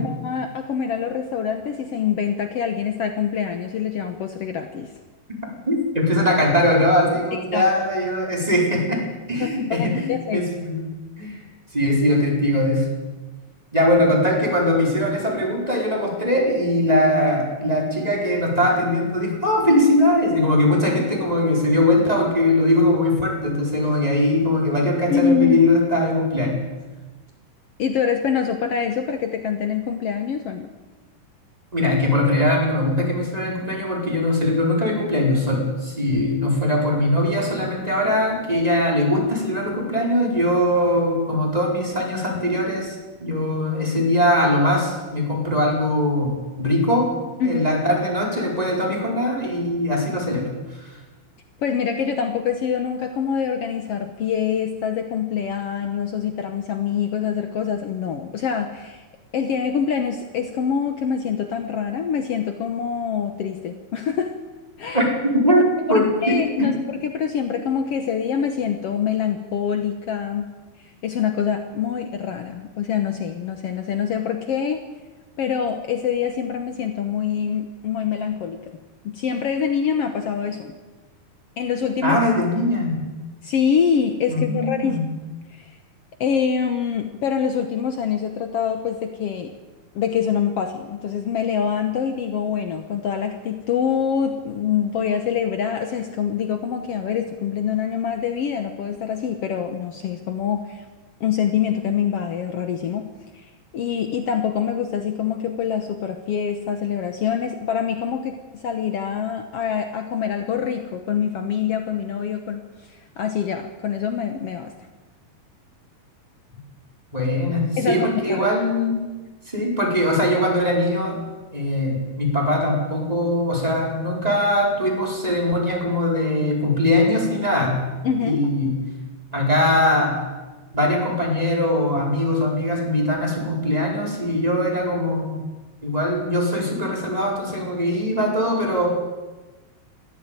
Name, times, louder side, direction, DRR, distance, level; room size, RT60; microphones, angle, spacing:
voice 1, 0.0-4.9 7.3-7.7 9.4-10.5 25.1-25.6 27.8-30.7 47.4-47.7 51.6-59.0 59.3-64.4 64.8-65.1 65.9-66.8 67.0-70.5 71.0-74.8 75.4-78.6 79.0-80.8 81.6-82.2 83.4-85.0 85.5-85.7 86.2-89.5 89.9-100.8 101.2-103.1 103.3-112.6 112.9-114.7 117.8-118.5 128.0-128.4, left 7 dB, 80° left, 7 dB, 1.3 m, -25 dB
voice 2, 5.7-10.8 11.2-11.4 11.7-12.9 13.7-26.6 31.7-47.1 47.4-50.5 64.9-65.6 65.9-66.7 82.0-83.0 84.3-85.0 117.1-119.0 119.5-121.2 121.5-127.8 128.2-128.8 129.3-130.2 130.7-135.4 135.8-138.9, left 1 dB, 10° right, -2 dB, 4.7 m, -21 dB
20.5 x 14.5 x 9.1 m, 1.2 s
omnidirectional pair, 4.5 m